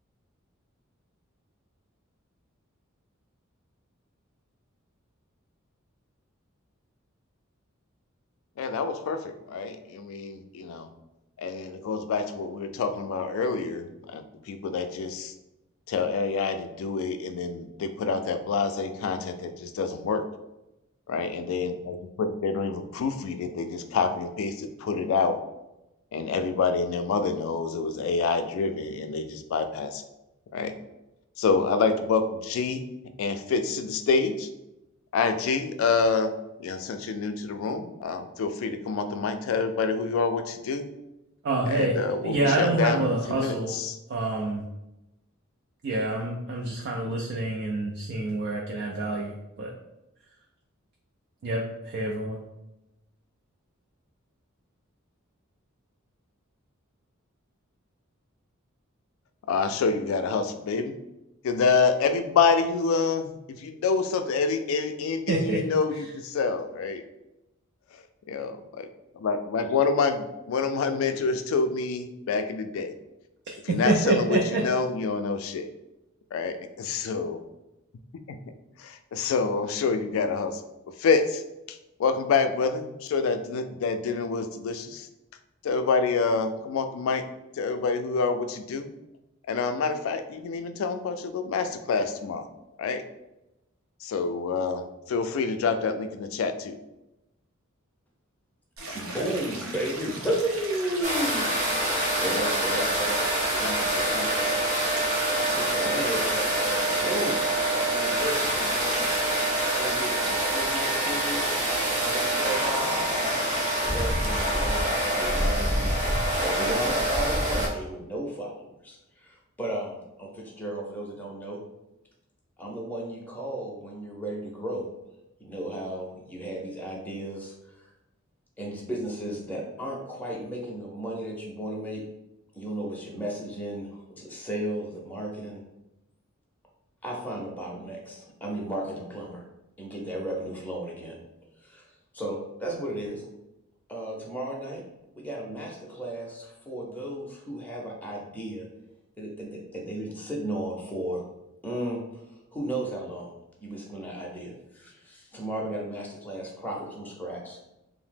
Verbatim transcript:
Yeah, that was perfect, right? I mean, you know, and it goes back to what we were talking about earlier. Uh, the people that just tell A I to do it, and then they put out that blasé content that just doesn't work, right? And then like you put, they don't even proofread it; they just copy and paste it, put it out, and everybody and their mother knows it was A I driven, and they just bypass it, right? So I'd like to welcome G and Fitz to the stage. All right, G. Uh, you know, since you're new to the room, uh, feel free to come off the mic, tell everybody who you are, what you do, Oh, and hey. uh, we'll be Yeah, I shutting don't have down in a a few hustle. minutes. Um, yeah, I'm I'm just kind of listening and seeing where I can add value. But yep, hey everyone. Uh, I'll show you got to hustle, baby. Cause uh, everybody who, uh, if you know something, any, any anything you know, you can sell, right? You know, like like like one of my one of my mentors told me back in the day, if you're not selling what you know, you don't know shit, right? So so I'm sure you got to hustle. But Fitz, welcome back, brother. I'm sure that din- that dinner was delicious. Tell everybody, uh, come off the mic. Tell everybody who you are, what you do, and uh, matter of fact, you can even tell them about your little masterclass tomorrow, right? So uh, feel free to drop that link in the chat too. Boom, baby. With no followers. But um, I'm Fitzgerald. For those that don't know, I'm the one you call when you're ready to grow. You know how you have these ideas and these businesses that aren't quite making the money that you want to make. You don't know if it's your messaging, was it sales, was it marketing? I find the bottlenecks. I'm your marketing plumber and get that revenue flowing again. So that's what it is. Uh, tomorrow night, we got a masterclass for those who have an idea that, that, that, that they've been sitting on for mm, who knows how long you've been sitting on that idea. Tomorrow, we got a masterclass, Profit from Scratch.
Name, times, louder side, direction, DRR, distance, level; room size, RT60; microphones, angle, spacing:
voice 1, 8.6-10.9 11.4-15.3 15.9-20.2 21.1-25.4 26.1-30.0 30.5-30.7 31.4-32.8 33.2-34.5 35.1-36.3 36.6-40.9 41.7-44.0 59.5-60.9 61.4-67.0 68.3-68.9 69.2-72.9 73.6-75.7 76.3-77.4 78.3-78.4 78.8-80.6 81.0-81.4 81.7-85.1 85.6-87.2 87.5-88.9 89.5-92.5 92.8-93.0 94.0-96.8, left 4 dB, 70° left, 9 dB, 0.3 m, -27 dB
voice 2, 41.4-42.0 42.2-43.8 44.1-44.7 45.8-49.7 51.4-52.4 65.3-65.6 73.7-74.7, right 2 dB, 55° right, 0 dB, 0.4 m, -27 dB
Stream, 98.8-114.5, right 2 dB, 85° right, 0.7 m, -38 dB
voice 3, 98.9-101.9 102.2-104.4 105.4-107.4 107.7-109.0 109.7-111.5 112.0-112.9 113.6-121.6 122.6-124.9 125.4-127.5 128.6-132.0 132.5-135.6 137.0-139.4 139.8-141.2 141.6-141.9 142.1-143.2 143.9-144.8 145.2-148.7 149.2-151.2 151.6-152.2 152.5-153.3 153.6-157.6, right 1 dB, 10° left, -3 dB, 0.6 m, -34 dB
sound 1, 101.0-117.7, right 1 dB, 35° right, 0.8 m, -26 dB
2.8 x 2.0 x 3.3 m, 0.92 s
head